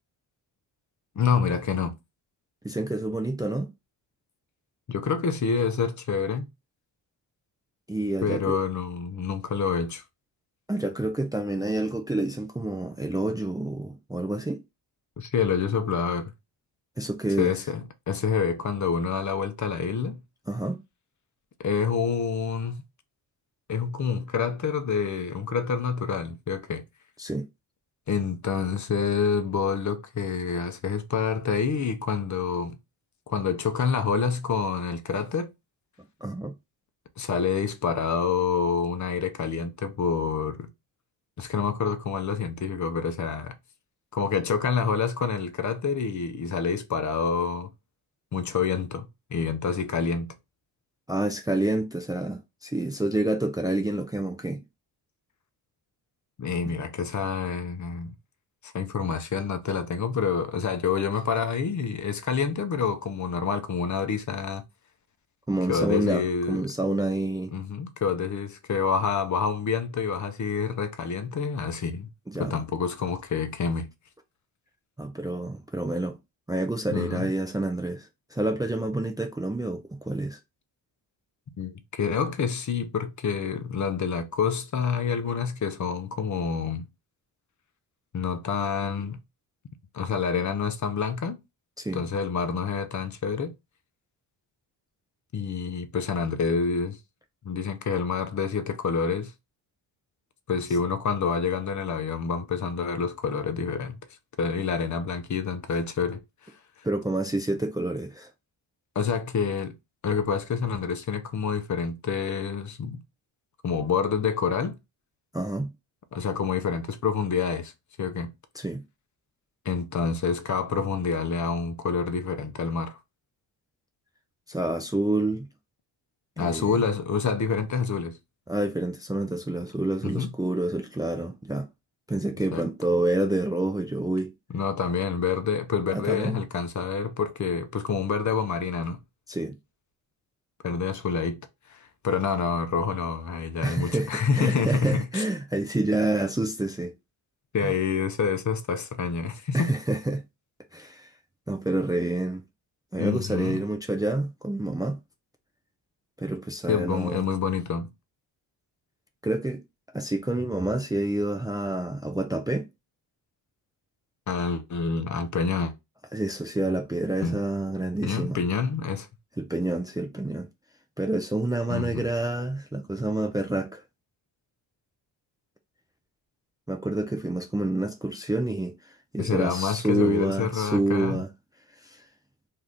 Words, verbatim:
No, mira que no. Dicen que eso es bonito, ¿no? Yo creo que sí debe ser chévere, Y allá, cre- pero no, nunca lo he hecho. allá creo que también hay algo que le dicen como el hoyo o algo así. Sí, el hoyo soplador. ¿Eso Sí, qué es? ese, ese se ve cuando uno da la vuelta a la isla. Ajá. Es un, es un- como un cráter de, un cráter natural, ¿sí o qué? Sí. Entonces vos lo que haces es pararte ahí y cuando, cuando chocan las olas con el cráter, Ajá. sale disparado un aire caliente por... Es que no me acuerdo cómo es lo científico, pero o sea, como que chocan las olas con el cráter y, y sale disparado mucho viento y viento así caliente. Ah, es caliente, o sea, si eso llega a tocar a alguien lo quema, ¿ok? Y mira que esa, eh, esa información no te la tengo, pero, o sea, yo, yo me paraba ahí y es caliente, pero como normal, como una brisa Como un que vos sauna, como un decís, sauna ahí, ujú, que vos decís que baja, baja un viento y baja así recaliente, así. O sea, ya. tampoco es como que queme. Ah, pero, pero bueno, a mí me gustaría ir Ujú. ahí a San Andrés. ¿Esa es la playa más bonita de Colombia o, o cuál es? Creo que sí, porque las de la costa hay algunas que son como no tan, o sea, la arena no es tan blanca, Sí. entonces el mar no se ve tan chévere. Y pues San Andrés dicen que es el mar de siete colores. Pues sí, uno cuando va llegando en el avión va empezando a ver los colores diferentes. Entonces, y la arena es blanquita, entonces es chévere. Pero como así siete colores. O sea que lo que pasa es que San Andrés tiene como diferentes, como bordes de coral, Ajá, o sea, como diferentes profundidades, ¿sí o qué? sí. Entonces cada profundidad le da un color diferente al mar. O sea, azul, Azul, eh, az- o sea, diferentes azules. ah, diferentes zonas de azul, azul, azul Ujú. oscuro, azul claro, ya. Pensé que de Exacto. pronto verde, rojo, y yo, uy. No, también verde, pues Ah, verde también. alcanza a ver porque, pues como un verde agua marina, ¿no? Sí. Verde azuladito. Pero no, no, rojo no, ahí ya es mucho. Ahí sí ya asústese. De ahí esa, esa está extraña. No, pero re bien. A mí me gustaría ir Ujú. mucho allá con mi mamá, pero pues Sí, es todavía bu- es muy no. bonito. Creo que así con mi mamá sí he ido a, a Guatapé. Al, al Peñón. Eso sí, a la piedra esa Peñón, grandísima. Piñón, eso. El Peñón, sí, el Peñón. Pero eso es una mano de Ujú. gras, la cosa más berraca. Me acuerdo que fuimos como en una excursión y, y Y eso era será más que subir el suba, cerro de acá. suba.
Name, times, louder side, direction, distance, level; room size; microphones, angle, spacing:
voice 1, 1.2-1.9 4.9-6.5 8.2-10.0 15.2-16.3 17.4-20.2 21.6-22.8 23.7-26.8 28.1-32.8 33.3-35.5 37.2-40.7 41.4-43.5 44.1-47.7 48.3-50.3 56.4-58.1 58.6-64.6 65.7-66.6 67.5-72.1 72.4-73.9 76.9-77.3 81.6-86.9 88.1-89.2 89.9-91.4 91.9-93.5 95.3-97.0 97.4-99.3 100.5-103.9 104.4-106.5 109.0-109.7 110.0-113.0 113.6-114.8 116.1-117.7 118.0-118.3 119.6-123.0 126.4-128.2 130.0-130.3 132.5-132.6 134.5-139.0 140.6-141.4 141.7-145.2 147.5-149.7 153.0-153.6 156.7-157.9 164.3-165.7 167.2-167.4 168.0-169.1 171.7-172.1 179.2-181.2, left 6 dB, 40° left, 0.6 m, -27 dB
voice 2, 2.6-3.7 7.9-8.6 10.7-14.6 17.0-17.6 20.5-20.8 27.2-27.5 36.2-36.5 51.1-54.6 56.6-56.7 65.5-67.5 72.3-72.6 75.0-76.2 76.5-80.4 91.8-92.0 106.8-108.3 115.3-115.7 118.6-118.8 124.5-125.5 126.4-126.8 128.5-131.7 132.1-134.3 135.9-136.4 139.3-139.6 143.6-146.9 147.6-147.7 149.5-150.2 150.7-151.1 151.5-152.4 152.9-155.0 156.2-157.2 159.2-159.6 159.9-162.7 166.1-168.4 169.4-170.5 171.0-173.8 176.7-181.3 181.8-182.0, right 1 dB, 10° right, 0.4 m, -28 dB
2.7 x 2.4 x 3.4 m
supercardioid pair, 65°, 48 cm